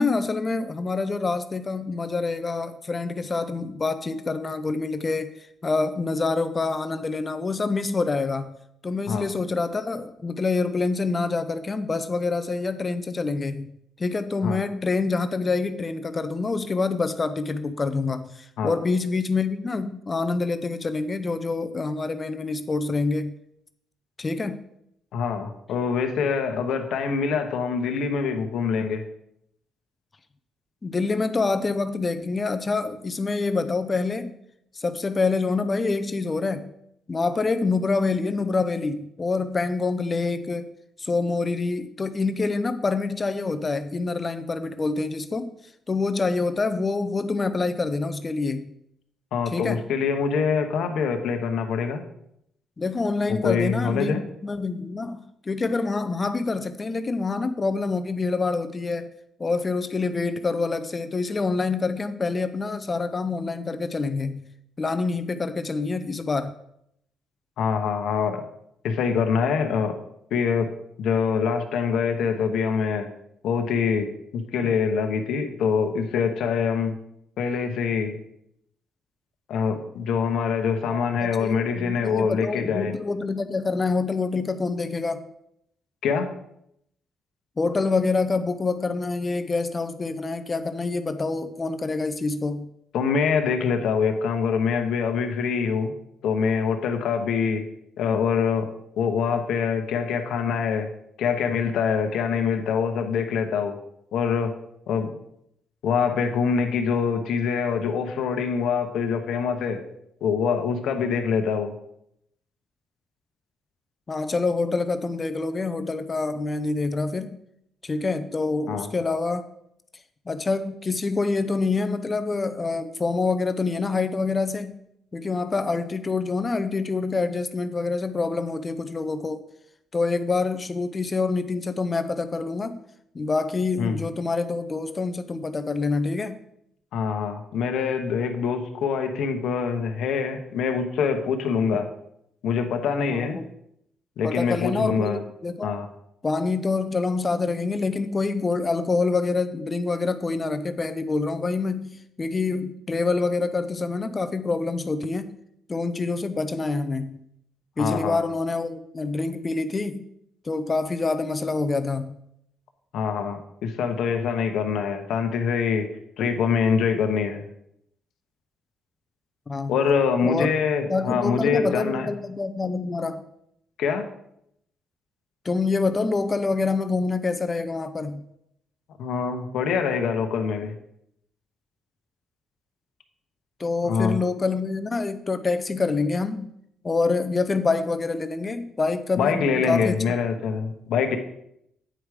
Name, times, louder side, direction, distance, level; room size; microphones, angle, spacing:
voice 1, 0.0-8.6 8.8-23.3 24.2-24.6 30.8-34.3 34.7-36.7 37.1-40.7 41.0-45.5 45.9-48.7 49.5-49.8 52.8-54.2 54.4-55.2 55.5-59.1 59.4-64.5 64.8-66.5 80.9-85.3 87.6-92.7 114.1-117.4 117.8-119.4 120.3-124.7 125.1-129.5 129.9-132.8 133.1-136.4 143.1-143.5 144.2-145.8 146.2-155.3 155.7-157.2 157.8-160.0 160.4-162.2 169.5-169.9 170.2-170.5 170.9-173.2 175.4-178.2 183.6-186.5 186.8-190.0, left 3 dB, 30° left, 0.5 m, -26 dB
voice 2, 25.1-29.0 49.3-52.0 53.3-54.2 67.6-68.4 68.8-70.0 70.3-70.7 71.0-73.1 73.4-76.9 77.4-78.2 79.5-82.9 86.0-86.3 92.9-95.9 96.2-97.7 98.0-98.7 99.0-100.9 101.2-103.8 104.1-104.5 104.9-105.1 105.8-109.8 110.2-111.7 118.7-118.9 133.8-134.0 136.9-141.9 142.4-143.4 144.2-145.2 145.6-145.9 157.8-158.2 162.9-165.9 166.2-167.4 169.7-172.1 173.8-174.1 179.0-180.7 183.8-184.2 189.2-191.2, left 6 dB, 80° left, 0.9 m, -24 dB
8.8 x 4.8 x 4.8 m
cardioid pair, 90°, 0 cm